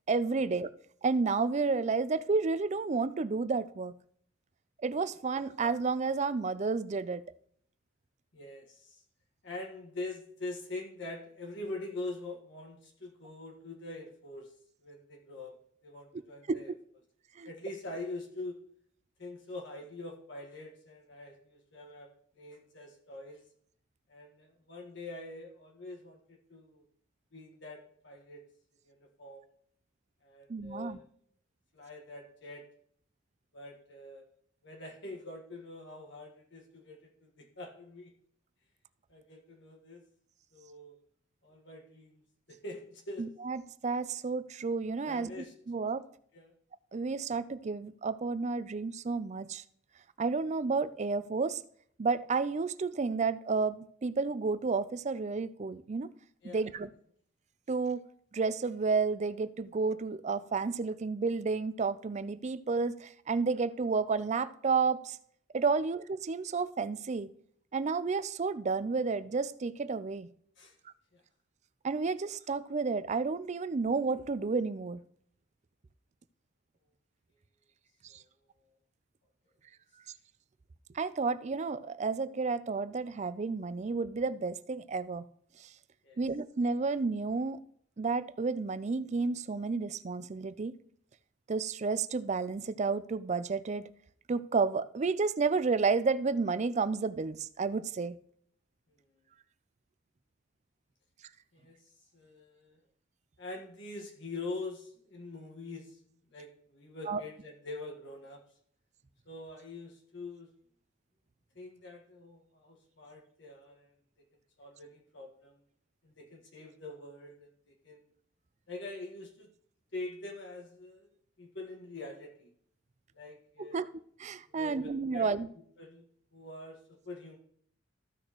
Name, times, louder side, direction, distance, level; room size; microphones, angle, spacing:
voice 1, 0.1-0.7 1.0-3.9 4.8-7.2 16.5-16.6 17.4-17.5 30.5-31.0 43.2-46.0 46.9-49.6 50.2-51.6 52.0-56.1 56.4-56.9 57.7-58.1 58.3-65.2 65.5-67.3 67.7-70.3 71.8-75.0 78.0-78.2 80.9-85.2 85.6-85.7 86.2-87.6 88.0-90.8 91.5-93.9 94.3-98.2 107.1-107.2 123.6-123.9 124.2-125.5, right 4 dB, 35° right, 0.4 m, -31 dB
voice 2, 8.3-9.0 9.4-14.5 14.8-15.5 15.8-16.7 17.4-18.6 19.2-22.1 22.3-23.4 24.1-26.8 27.3-28.4 28.8-29.5 30.2-31.1 31.7-32.6 33.5-34.3 34.6-38.1 39.1-40.0 40.5-41.0 41.4-42.2 42.5-43.3 45.0-45.5 46.3-46.5 56.4-56.6 70.6-70.7 71.1-71.2 78.1-78.2 86.0-86.2 101.5-101.8 102.1-102.8 103.4-108.4 109.2-110.5 111.5-113.9 114.6-115.6 116.0-118.0 118.7-119.5 119.9-121.1 121.4-122.5 123.1-123.8 124.5-125.3 125.8-126.1 126.3-126.8 127.0-127.4, left 2 dB, 65° left, 1.6 m, -44 dB
14.0 x 6.4 x 3.1 m
head